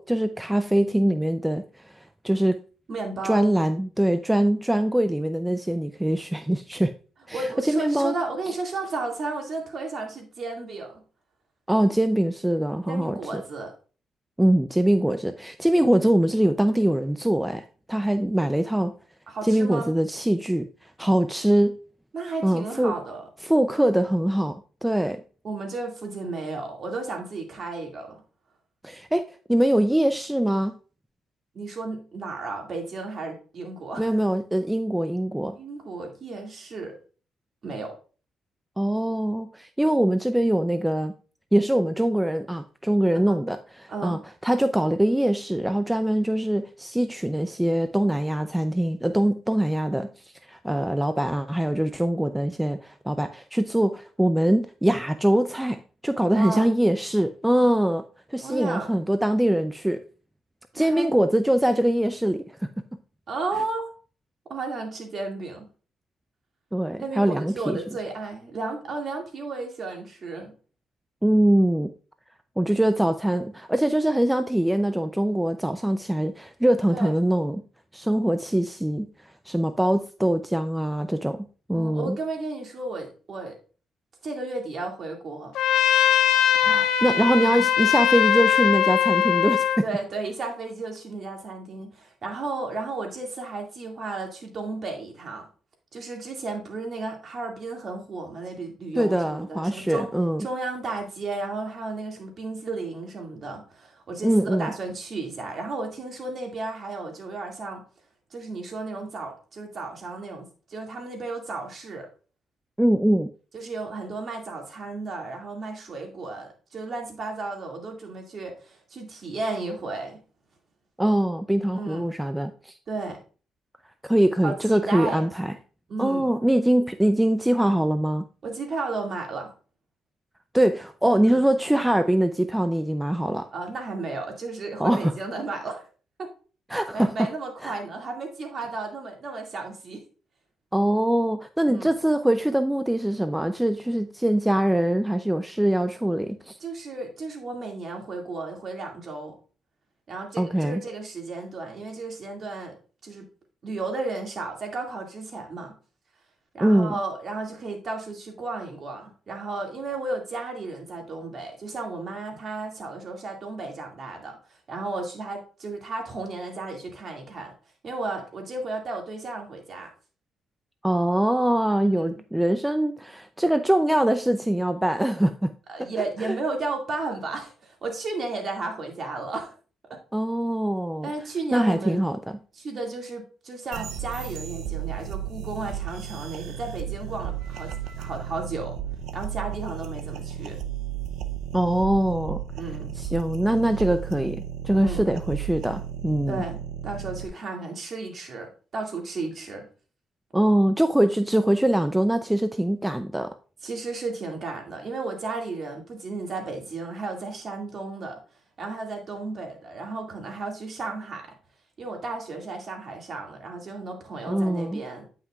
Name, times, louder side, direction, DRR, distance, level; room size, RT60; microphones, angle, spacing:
voice 1, 0.0-1.6 2.2-2.6 3.2-6.9 7.3-8.1 11.7-13.4 14.4-18.9 19.4-20.7 21.0-21.8 22.4-22.9 23.4-24.6 24.8-25.2 28.8-30.7 34.0-35.6 38.8-41.1 41.5-50.1 50.5-58.0 58.3-60.0 60.7-62.7 66.7-67.8 71.2-71.9 72.6-77.6 77.9-79.1 79.5-81.4 81.7-82.2 86.5-89.9 99.0-100.4 104.2-104.7 112.8-113.3 121.0-122.7 124.0-125.5 126.0-128.2 130.5-133.5 134.8-135.1 136.7-137.3 137.6-137.8 140.7-146.6 150.4-150.8 156.6-156.9 170.8-175.5 175.8-175.9 176.2-176.4 180.1-181.1 181.5-182.2 191.5-192.4 193.0-196.4 200.3-203.3 214.3-214.8, right 1 dB, 5° right, 9 dB, 0.4 m, -23 dB
voice 2, 2.9-3.5 7.3-11.0 12.9-13.7 19.3-19.9 22.1-23.2 25.4-28.2 31.5-34.2 35.5-36.9 37.6-37.9 43.3-43.4 43.9-44.2 56.3-56.7 58.4-58.9 60.7-61.1 63.3-63.9 64.5-65.7 67.0-70.5 76.9-77.1 81.7-83.6 84.2-85.5 87.4-87.7 89.8-95.5 95.9-100.1 100.4-107.8 108.3-112.1 113.5-120.2 121.7-122.0 122.9-123.2 124.4-125.3 125.9-126.3 128.4-129.5 131.2-131.4 133.5-135.8 136.2-136.3 136.9-140.0 141.7-141.9 146.6-149.3 150.1-152.8 153.0-153.3 153.6-155.7 156.5-164.4 164.7-167.5 167.8-169.9 171.8-172.2 175.7-179.5 179.9-180.0 181.0-182.0 182.5-188.8 189.1-190.6 192.6-192.9 194.7-195.0 196.3-199.7 203.6-208.2 208.6-211.3 211.8-215.1, right 3 dB, 50° right, 2 dB, 2.1 m, -33 dB
Trumpet, 85.6-89.8, left 9 dB, 85° left, 0.5 m, -21 dB
sound 1, 183.7-197.2, right 9 dB, 85° right, 0.6 m, -34 dB
9.3 x 5.7 x 2.4 m, 0.37 s
cardioid pair, 90°, 0 cm